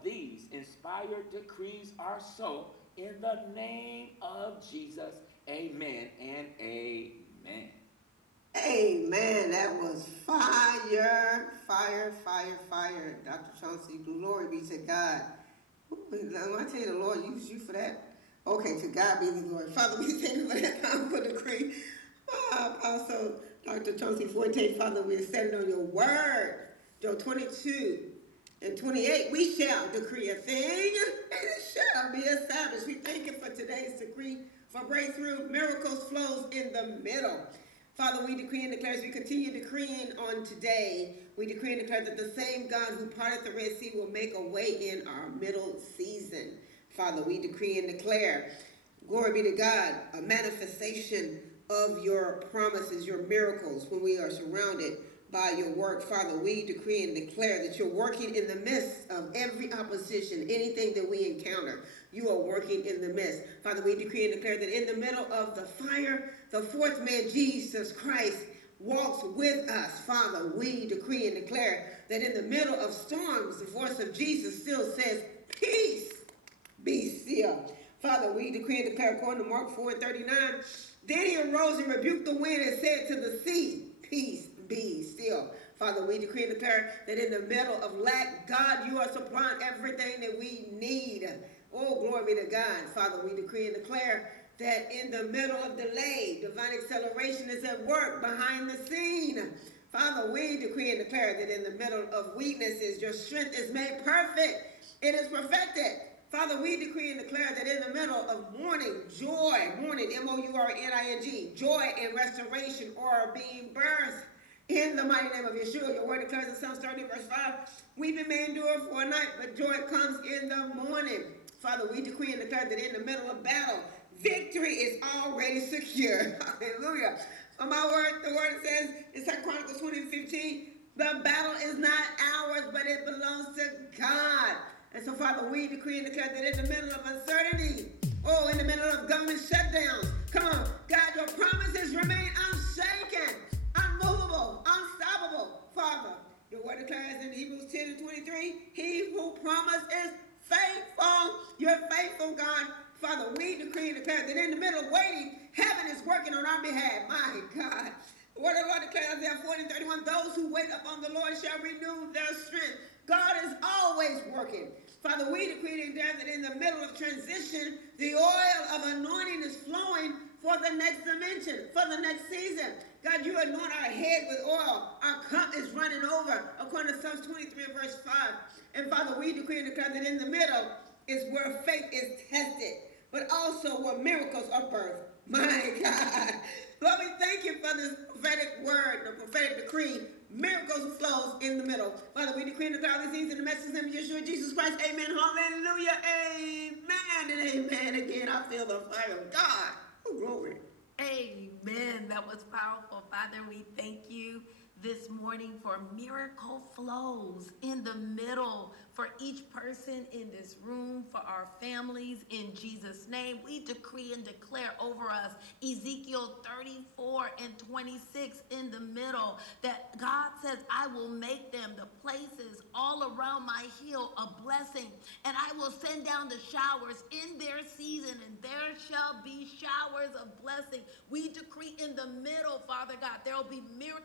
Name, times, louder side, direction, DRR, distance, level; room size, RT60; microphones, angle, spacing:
voice 1, 0.0-2.7 3.0-5.1 5.5-7.7, left 2 dB, 20° left, 3 dB, 2.9 m, -41 dB
voice 2, 8.5-15.2 15.9-18.0 18.5-23.4 23.6-26.6 27.0-28.0 28.6-34.4 34.7-37.4 38.0-41.1 41.4-46.5 46.9-48.7 49.0-51.3 51.7-55.0 55.3-75.2 75.5-76.1 76.8-83.8 84.1-91.4 91.7-94.2 94.6-105.9 106.3-114.2 114.7-121.3 121.6-130.6 131.0-134.6 134.9-137.9 138.2-143.4 143.7-146.2 146.5-150.1 150.5-152.7 153.0-162.8 163.1-164.7 165.0-172.7 173.0-180.7 181.1-182.8 183.1-185.0 185.3-190.0 190.3-199.7 200.0-200.5, right 4 dB, 40° right, 3 dB, 2.9 m, -32 dB
sound 1, 136.5-136.9 137.3-138.9 139.3-140.9 141.3-142.8 143.0-144.5, left 2 dB, 40° left, 0.9 m, -34 dB
voice 3, 201.0-234.0, left 4 dB, 80° left, 5 dB, 2.7 m, -38 dB
26.0 x 17.0 x 7.7 m, 0.79 s
head